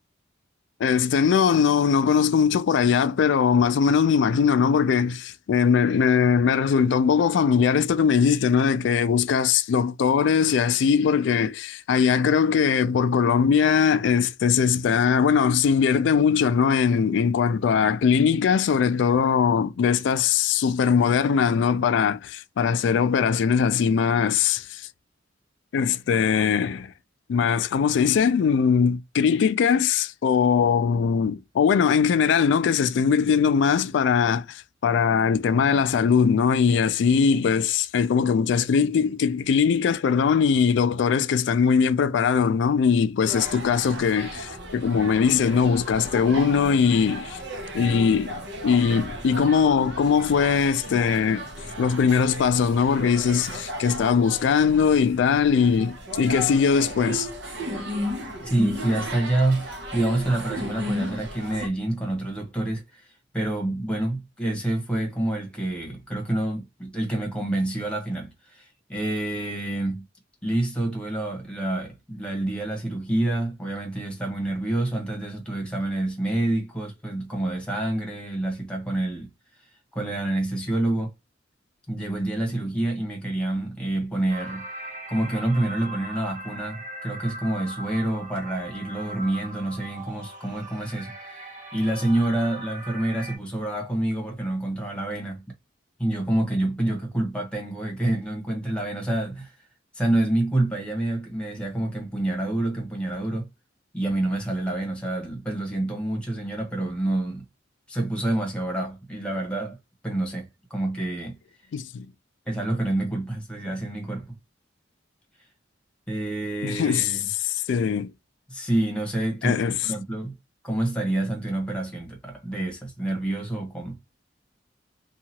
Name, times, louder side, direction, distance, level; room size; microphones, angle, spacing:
voice 1, 0.8-24.8 25.7-26.9 27.3-47.4 47.7-51.4 51.8-57.3 111.7-112.1 116.6-117.1 117.7-118.1 119.4-119.8, left 6 dB, 70° left, 0.3 m, -21 dB
sound 1, 43.2-61.7, equal, 65° right, 0.8 m, -35 dB
voice 2, 58.4-63.1 63.3-70.0 70.4-79.3 79.9-81.1 81.9-84.7 85.1-95.4 96.0-99.5 99.9-103.5 103.9-107.4 107.9-109.8 110.0-111.4 112.5-114.3 116.1-117.3 118.5-120.3 120.6-124.0, right 1 dB, 5° left, 1.1 m, -27 dB
sound 2, 84.3-93.4, right 2 dB, 40° right, 0.9 m, -39 dB
2.8 x 2.4 x 2.8 m
head